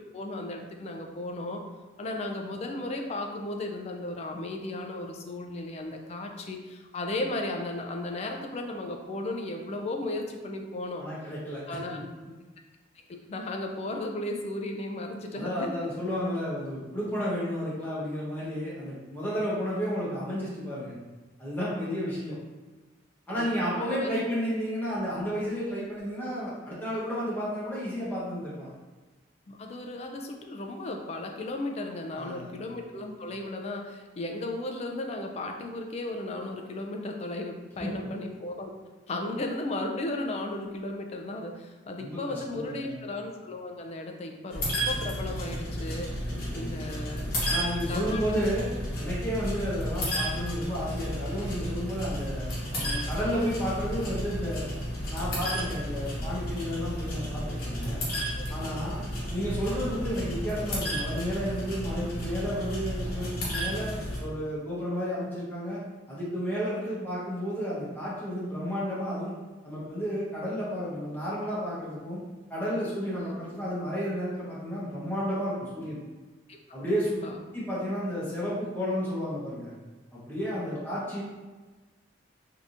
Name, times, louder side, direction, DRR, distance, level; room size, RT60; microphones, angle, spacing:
voice 1, 0.1-1.6 2.0-11.0 11.7-12.0 13.1-15.7 23.4-23.5 23.7-24.1 29.5-38.7 39.1-46.1 46.5-47.2 47.9-48.2 58.3-58.5 73.1-73.3 76.5-76.6 77.2-77.4, left 2 dB, 35° left, 3 dB, 0.3 m, -35 dB
voice 2, 11.0-11.6 11.9-12.0 15.3-20.9 21.4-22.4 23.3-28.7 32.1-32.6 37.8-37.9 42.0-43.0 46.3-46.9 47.5-48.7 49.0-52.5 52.8-54.7 55.1-58.0 58.5-59.0 59.3-65.8 66.1-69.3 69.6-72.2 72.5-76.0 76.7-77.2 77.5-79.7 80.1-81.2, equal, 10° left, -8 dB, 1.0 m, -32 dB
sound 1, 44.5-64.2, equal, 50° left, 0.9 m, -32 dB
3.3 x 2.8 x 2.5 m, 1.3 s
head